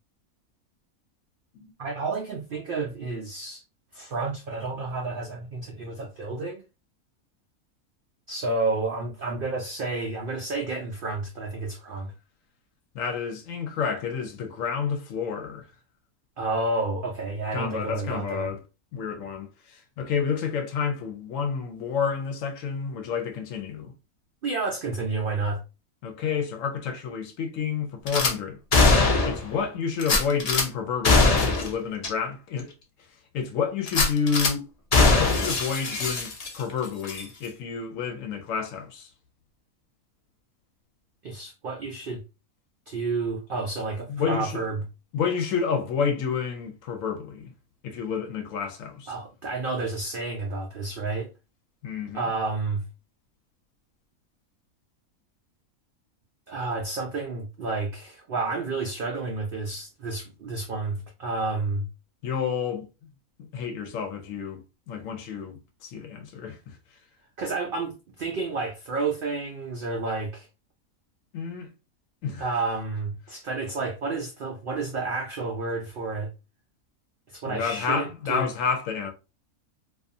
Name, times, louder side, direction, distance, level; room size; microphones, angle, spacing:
voice 1, 1.8-3.6 3.9-6.6 8.3-12.1 16.4-18.5 24.4-25.6 41.2-42.2 42.9-44.8 49.1-51.3 52.1-52.8 56.5-61.9 67.4-70.5 72.4-76.3 77.3-78.5, right 3 dB, 75° right, 0.5 m, -30 dB
voice 2, 12.9-15.7 17.5-18.6 18.9-23.9 26.0-28.6 29.3-32.7 33.3-34.7 34.9-39.1 44.1-44.6 45.1-47.5 47.8-49.1 51.8-52.3 62.2-62.9 63.5-66.8 71.3-71.7 72.2-72.4 77.5-79.1, left 6 dB, 75° left, 1.0 m, -30 dB
Gunshot gunfire / Glass, 28.1-28.3 28.7-29.5 30.0-30.7 31.0-31.7 32.0-32.1 32.6-32.7 33.9-34.5 34.9-36.7 37.0-37.2, left 3 dB, 55° left, 0.4 m, -21 dB
2.5 x 2.4 x 2.6 m
omnidirectional pair, 1.5 m